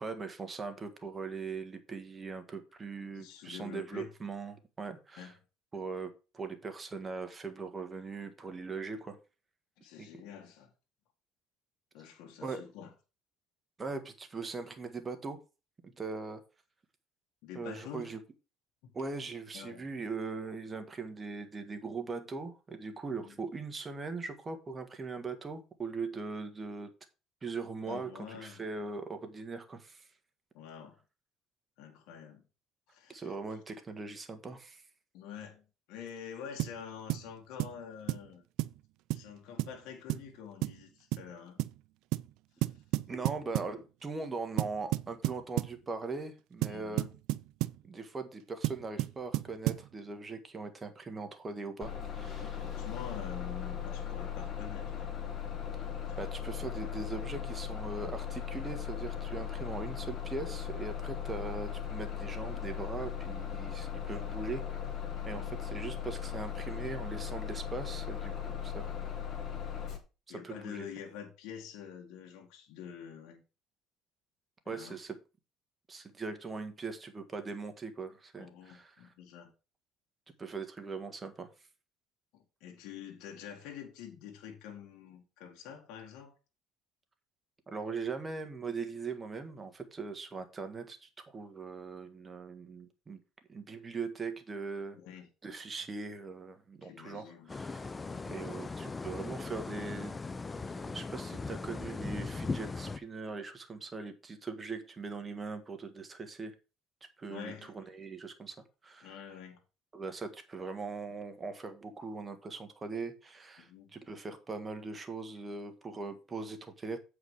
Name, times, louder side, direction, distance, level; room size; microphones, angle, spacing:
voice 1, 0.0-5.3 5.7-9.2 10.0-10.1 12.4-12.6 13.8-15.4 15.8-16.4 17.5-18.2 18.9-26.9 27.4-30.1 33.1-34.8 43.1-47.1 47.8-52.7 56.1-64.6 65.2-68.9 70.3-70.9 74.7-75.2 75.9-79.1 80.4-81.5 87.7-93.2 93.5-95.0 95.4-97.9 98.2-100.2 100.7-106.5 107.2-108.6 108.8-109.2 109.9-117.0, right 4 dB, 25° right, 1.6 m, -40 dB
voice 2, 3.1-4.1 5.2-5.3 9.8-10.7 11.9-12.9 17.4-18.1 18.8-18.9 19.5-19.9 23.2-23.4 27.9-28.9 30.5-31.0 31.8-32.4 32.9-33.4 35.1-38.4 39.1-41.6 46.7-47.1 52.4-55.1 56.1-56.3 65.2-65.5 70.3-73.4 74.7-75.0 78.4-79.5 82.3-86.3 94.9-95.3 96.8-97.5 98.1-98.3 107.3-107.9 109.0-109.6 113.6-113.9, left 8 dB, 75° left, 2.0 m, -47 dB
sound 1, 36.6-36.8 37.1-37.3 37.6-37.8 38.1-38.3 38.6-38.8 39.1-39.3 39.6-39.8 40.1-40.3 40.6-40.8 41.1-41.3 41.6-41.8 42.1-42.3 42.6-43.8 44.6-45.8 46.6-47.8 48.6-49.9, right 17 dB, 75° right, 0.3 m, -32 dB
Bus, 51.8-70.0, left 8 dB, 45° left, 2.0 m, -38 dB
sound 2, 97.5-103.0, left 4 dB, 20° left, 0.6 m, -39 dB
8.1 x 5.1 x 4.8 m
cardioid pair, 110°, 0 cm